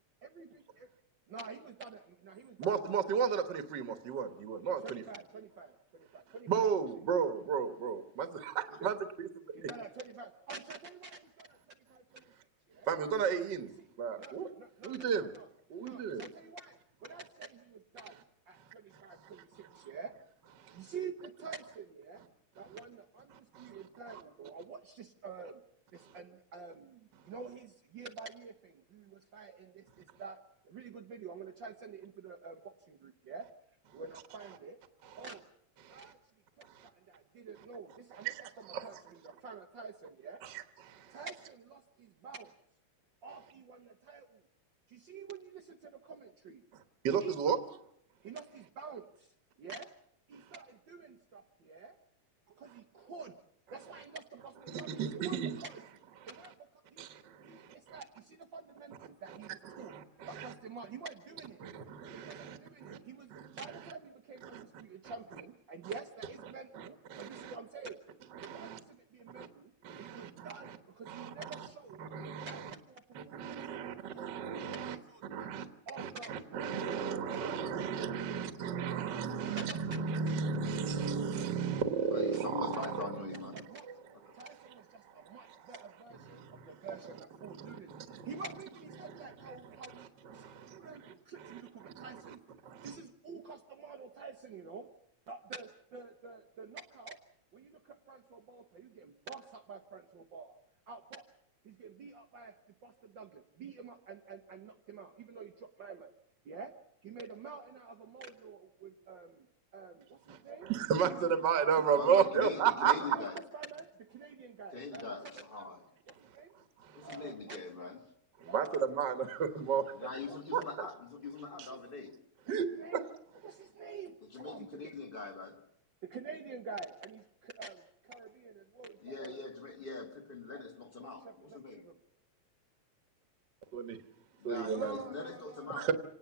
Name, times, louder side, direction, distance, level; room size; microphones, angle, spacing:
voice 1, 0.2-0.9 1.3-2.8 3.2-3.4 4.8-6.7 8.8-9.0 9.5-12.3 12.7-12.9 14.2-15.5 15.8-20.1 20.7-22.3 22.6-25.6 25.9-33.5 33.9-34.8 35.2-35.5 35.9-36.2 36.6-40.4 41.1-42.5 43.2-44.4 44.9-46.6 47.2-47.6 48.2-49.9 50.3-52.0 52.5-53.4 53.7-55.8 56.2-57.1 57.4-59.9 60.3-61.6 62.1-68.0 68.4-69.7 70.0-72.1 72.4-74.3 74.7-75.5 75.9-77.9 78.2-80.6 80.8-81.3 82.3-82.4 82.7-82.9 83.3-83.9 84.3-87.9 88.2-90.0 90.3-92.4 92.8-94.9 95.3-97.2 97.5-100.6 100.9-101.3 101.6-106.1 106.4-109.5 109.7-110.7 111.0-111.4 111.8-111.9 112.4-112.6 113.0-115.7 116.1-116.5 117.0-117.9 118.5-119.1 120.3-120.9 121.7-121.8 122.5-123.0 123.4-124.9 126.0-129.4 130.5-130.6 131.0-132.0 134.6-135.9, right 5 dB, 65° right, 1.2 m, -48 dB
voice 2, 2.6-5.0 6.5-9.3 12.9-13.7 14.0-14.5 14.8-15.3 15.7-16.2 20.6-20.8 23.3-23.8 35.8-36.0 38.2-38.9 40.4-41.2 47.0-47.6 54.7-55.6 57.0-58.0 59.7-60.5 61.6-63.0 63.3-63.5 64.4-64.6 65.0-65.1 66.7-67.5 68.4-68.8 69.3-69.5 69.8-70.5 71.1-71.3 72.0-72.7 73.1-74.9 75.3-75.6 76.0-83.0 86.3-86.7 87.5-88.3 89.0-89.2 90.4-91.1 91.4-91.5 91.8-92.3 92.6-92.9 110.3-110.4 110.7-112.9 116.8-117.1 118.4-119.9 120.5-120.9 122.5-122.7 133.7-134.0 134.4-135.0 135.8-135.9, right 7 dB, 45° right, 1.6 m, -34 dB
voice 3, 82.1-83.6 84.3-84.4 111.9-113.4 114.7-115.8 116.9-118.0 119.9-122.2 124.2-125.6 129.0-131.9 134.4-135.9, left 3 dB, 25° left, 1.6 m, -42 dB
26.5 x 18.5 x 7.1 m
omnidirectional pair, 3.3 m